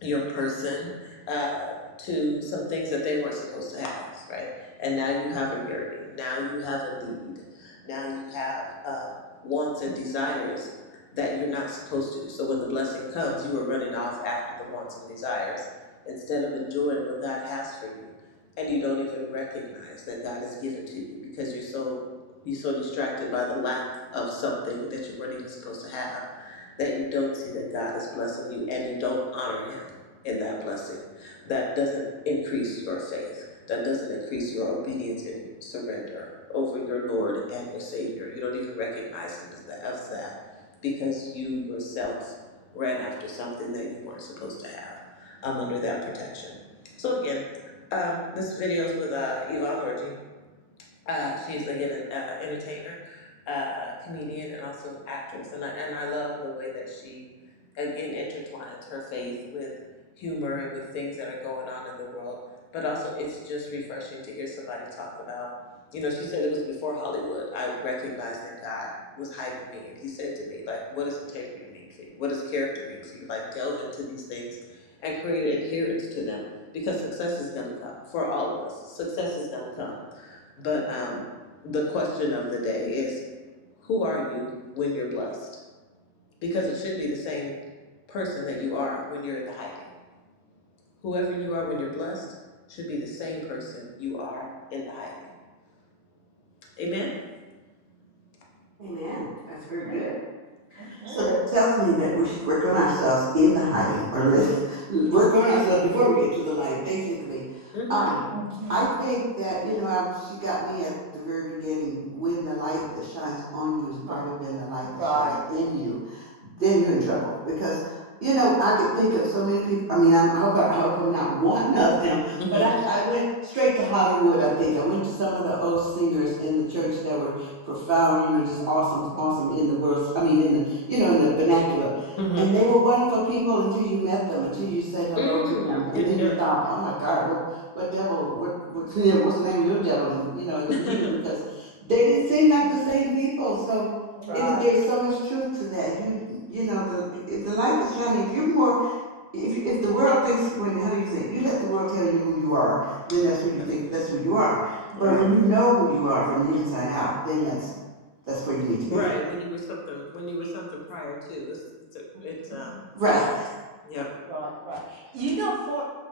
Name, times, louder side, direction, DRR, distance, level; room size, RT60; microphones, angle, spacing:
voice 1, 0.0-0.9 1.3-1.7 2.0-4.5 4.8-7.3 7.6-9.1 9.4-10.7 11.2-15.6 16.1-17.9 18.6-19.4 19.7-22.0 22.4-23.8 24.1-29.9 30.2-33.3 33.7-36.3 36.5-40.3 40.8-42.2 42.7-44.9 45.4-46.6 47.0-47.4 47.9-50.1 51.1-52.9 53.5-57.2 57.8-59.7 60.2-62.3 62.7-65.5 65.9-68.9 69.2-71.8 72.2-74.5 75.0-76.4 76.8-78.7 78.9-80.0 80.6-81.2 81.6-83.2 83.9-85.3 86.4-87.6 88.1-89.7 91.0-92.2 92.8-95.1 96.8-97.1 107.7-108.1 122.4-122.9 124.0-124.1 132.1-132.7 135.2-136.4 140.7-141.1 153.2-153.3 153.7-153.8 154.9-155.2 158.9-161.6 162.2-162.7 163.1-163.2 163.9-164.1, left 2 dB, 85° left, -2 dB, 1.1 m, -31 dB
voice 2, 98.8-100.1 100.7-107.4 107.9-108.2 108.7-114.9 115.1-115.2 115.5-137.4 137.7-143.9 144.3-149.0 149.3-157.7 158.3-159.0 162.9-163.3, right 1 dB, 55° right, -9 dB, 0.6 m, -24 dB
voice 3, 99.8-100.1 100.8-101.3 108.3-108.9 114.1-114.2 115.0-115.5 118.3-118.4 118.7-118.8 129.1-129.3 137.0-137.2 144.1-144.7 157.5-157.6 158.2-158.4 162.5-162.6 164.3-165.8, right 2 dB, 80° right, -3 dB, 1.1 m, -31 dB
2.6 x 2.0 x 3.2 m, 1.3 s
omnidirectional pair, 1.5 m